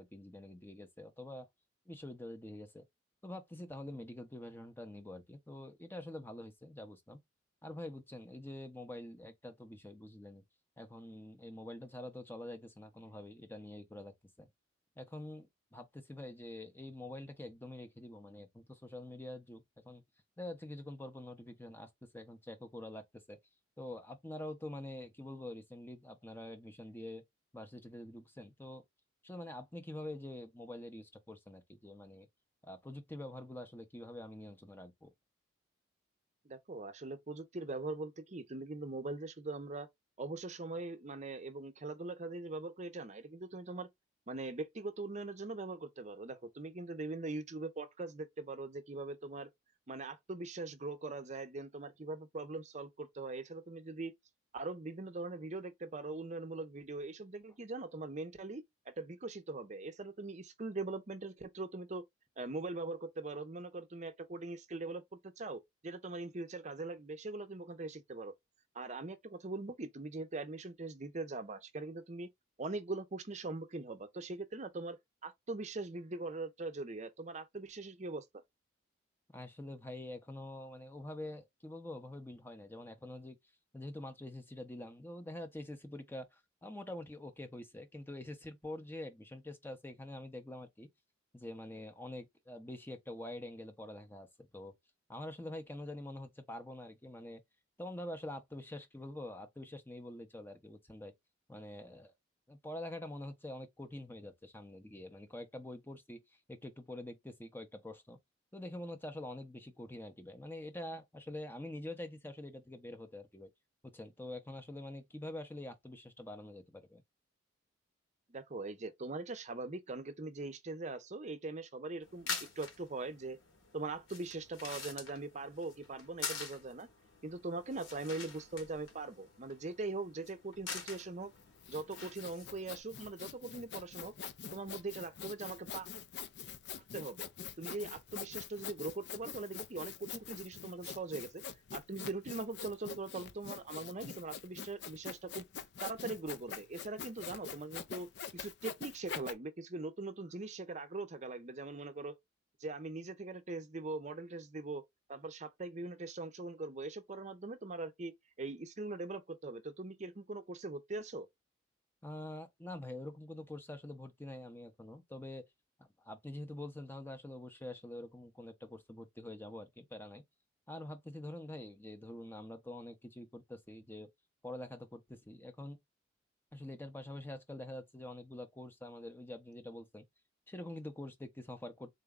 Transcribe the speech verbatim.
Engineering দিকে গেছে অথবা বিশ্ববিদ্যালয়ের দিকে গেছে। তো ভাবতেছি তাহলে মেডিকেল প্রিপারেশনটা নিবো আর কি। তো এটা আসলে ভালো হয়েছে যা বুঝলাম। আর ভাই বুঝছেন এই যে মোবাইল একটা তো বিষয় বুঝলেন, এখন এই মোবাইলটা ছাড়া তো চলা যাইতেছে না কোনোভাবেই, এটা নিয়েই করা লাগতেছে এখন। ভাবতেছি ভাই যে এই মোবাইলটাকে একদমই রেখে দিব, মানে এখন তো সোশ্যাল মিডিয়ার যুগ, এখন দেখা যাচ্ছে কিছুক্ষণ পর পর নোটিফিকেশন আসতেছে, এখন চেকও করা লাগতেছে। তো আপনারাও তো মানে কি বলবো, রিসেন্টলি আপনারা এডমিশন দিয়ে ভার্সিটিতে ঢুকছেন, তো আসলে মানে আপনি কিভাবে যে মোবাইলের ইউজটা করছেন আর কি, যে মানে আহ, প্রযুক্তির ব্যবহারগুলো আসলে কিভাবে আমি নিয়ন্ত্রণে রাখবো? দেখো, আসলে প্রযুক্তির ব্যবহার বলতে কি, তুমি কিন্তু মোবাইল যে শুধু আমরা অবসর সময় মানে এবং খেলাধুলা কাজে যে ব্যবহার করি এটা না, এটা কিন্তু তুমি তোমার মানে ব্যক্তিগত উন্নয়নের জন্য ব্যবহার করতে পারো। দেখো, তুমি কিন্তু বিভিন্ন ইউটিউবে পডকাস্ট দেখতে পারো যে কিভাবে তোমার মানে আত্মবিশ্বাস গ্রো করা যায়, দেন তোমার কিভাবে প্রবলেম সলভ করতে হয়। এছাড়া তুমি যদি আরো বিভিন্ন ধরনের ভিডিও দেখতে পারো, উন্নয়নমূলক ভিডিও, এইসব দেখলে কি জানো, তোমার মেন্টালি একটা বিকশিত হবে। এছাড়া তুমি স্কিল ডেভেলপমেন্টের ক্ষেত্রেও তুমি তো মোবাইল ব্যবহার করতে পারো। মনে করো তুমি একটা কোডিং স্কিল ডেভেলপ করতে চাও, যেটা তোমার ইন ফিউচার কাজে লাগবে, সেগুলো তুমি ওখান থেকে শিখতে পারো। আর আমি একটা কথা বলবো কি, তুমি যেহেতু অ্যাডমিশন টেস্ট দিতে যাবা, সেখানে কিন্তু তুমি অনেকগুলো প্রশ্নের সম্মুখীন হবা। তো সেক্ষেত্রে না তোমার আত্মবিশ্বাস বৃদ্ধি করাটা জরুরি। আর তোমার আত্মবিশ্বাসের কি অবস্থা? আসলে ভাই এখনো মানে ওভাবে কি বলবো, ওভাবে বিল্ড হয় না। যেমন এখনো যে যেহেতু মাত্র এসএসসি টা দিলাম, তো দেখা যাচ্ছে এসএসসি পরীক্ষা আহ, মোটামুটি ওকে হয়েছে, কিন্তু এসএসসির পর যে অ্যাডমিশন টেস্ট আছে এখানে আমি দেখলাম আর কি যে মানে অনেক আহ, বেশি একটা ওয়াইড অ্যাঙ্গেলে পড়ালেখা আছে। তো আমার আসলে ভাই কেন জানি মনে হচ্ছে পারবো না আর কি, মানে তেমন ভাবে আসলে আত্মবিশ্বাস কি বলবো, আত্মবিশ্বাস নেই বললেই চলে আর কি, বুঝছেন ভাই। মানে আহ, পড়ালেখাটা মনে হচ্ছে অনেক কঠিন হয়ে যাচ্ছে সামনের দিকে, মানে কয়েকটা বই পড়ছি, একটু একটু পড়ে দেখতেছি কয়েকটা প্রশ্ন, তো দেখে মনে হচ্ছে আসলে অনেক বেশি কঠিন আর কি ভাই। মানে এটা আসলে আমি নিজেও চাইতেছি আসলে এটা থেকে বের হতে আর কি ভাই, বুঝছেন। তো এখন আসলে মানে কিভাবে আসলে এই আত্মবিশ্বাসটা বাড়ানো যেতে পারবে? দেখো, এই যে তোমার এটা স্বাভাবিক, কারণ কি তুমি যে স্টেজে আছো এই টাইমে সবারই এরকম একটু একটু হয় যে তোমার আত্মবিশ্বাসটা পাওয়া যায় না, যে আমি পারবো কি পারবো না এটা বোঝা যায় না। কিন্তু তোমাকে না প্রাইমারিলি বুঝতে হবে যে আমি পারবো, মানে যেটাই হোক, যেটাই কঠিন সিচুয়েশন হোক, যত কঠিন অঙ্কই আসুক, মানে যত কঠিন পড়াশোনা হোক, তোমার মধ্যে এটা রাখতে হবে যে আমাকে পারতে হবে। তুমি যে আত্মবিশ্বাসটা যদি গ্রো করতে পারো, তাহলে দেখবে কি অনেক কঠিন কঠিন জিনিস তোমার কাছে সহজ হয়ে গেছে। আর তুমি যদি রুটিন মাফিক চলাচল করো, তাহলে তোমার, আমার মনে হয় কি তোমার আত্মবিশ্বাস বিশ্বাসটা খুব তাড়াতাড়ি গ্রো করবে। এছাড়া কিন্তু জানো, তোমার কিন্তু কিছু টেকনিক শেখা লাগবে, কিছু নতুন নতুন জিনিস শেখার আগ্রহ থাকা লাগবে। যেমন মনে করো যে আমি নিজে থেকে একটা টেস্ট দিব, মডেল টেস্ট দিব, তারপর সাপ্তাহিক বিভিন্ন টেস্টে অংশগ্রহণ করবো। এসব করার মাধ্যমে তোমার আর কি এই স্কিলগুলো ডেভেলপ করতে হবে। তো তুমি কি এরকম কোনো কোর্সে ভর্তি আছো? আহ না ভাই, ওরকম কোনো কোর্সে আসলে ভর্তি নাই আমি এখনো। তবে আ- আপনি যেহেতু বলছেন তাহলে আসলে অবশ্যই আসলে ওরকম কোন একটা কোর্সে ভর্তি হয়ে যাব আর কি, প্যারা নাই। আর ভাবতেছি ধরুন ভাই, যে ধরুন আমরা তো অনেক কিছুই করতেছি, যে পড়ালেখা তো করতেছি এখন, আসলে এটার পাশাপাশি আজকাল দেখা যাচ্ছে যে অনেকগুলা কোর্স আমাদের, ওই যে আপনি যেটা বলছেন সেরকম কিন্তু কোর্স দেখতেছি অফার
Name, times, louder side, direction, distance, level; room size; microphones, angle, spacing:
voice 1, 0.0-1.5 1.9-2.8 3.2-7.2 7.6-10.4 10.8-14.1 14.4-14.5 15.0-20.0 20.4-23.4 23.8-27.2 27.5-28.8 29.2-32.3 32.6-35.1 79.3-83.4 83.7-90.9 91.3-94.7 95.1-97.4 97.8-101.1 101.5-102.1 102.5-108.2 108.5-113.5 113.9-117.0 162.0-165.4 165.8-170.2 170.7-174.1 174.4-175.8 176.5-180.0 180.5-181.9, left 1 dB, 10° left, 0.6 m, -46 dB
voice 2, 36.4-39.9 40.2-43.9 44.3-49.5 49.9-54.1 54.5-58.6 59.0-62.0 62.4-68.3 68.7-72.3 72.6-78.2 118.3-123.4 123.7-126.9 127.2-131.3 131.7-134.1 134.5-135.9 136.9-137.3 137.6-141.4 141.7-145.4 145.8-152.1 152.6-154.8 155.1-158.1 158.4-161.3, right 3 dB, 35° right, 0.6 m, -41 dB
sound 1, 122.0-132.8, left 5 dB, 75° left, 1.4 m, -46 dB
Sawing, 131.3-149.3, left 7 dB, 55° left, 0.5 m, -45 dB
3.9 x 2.2 x 3.5 m
head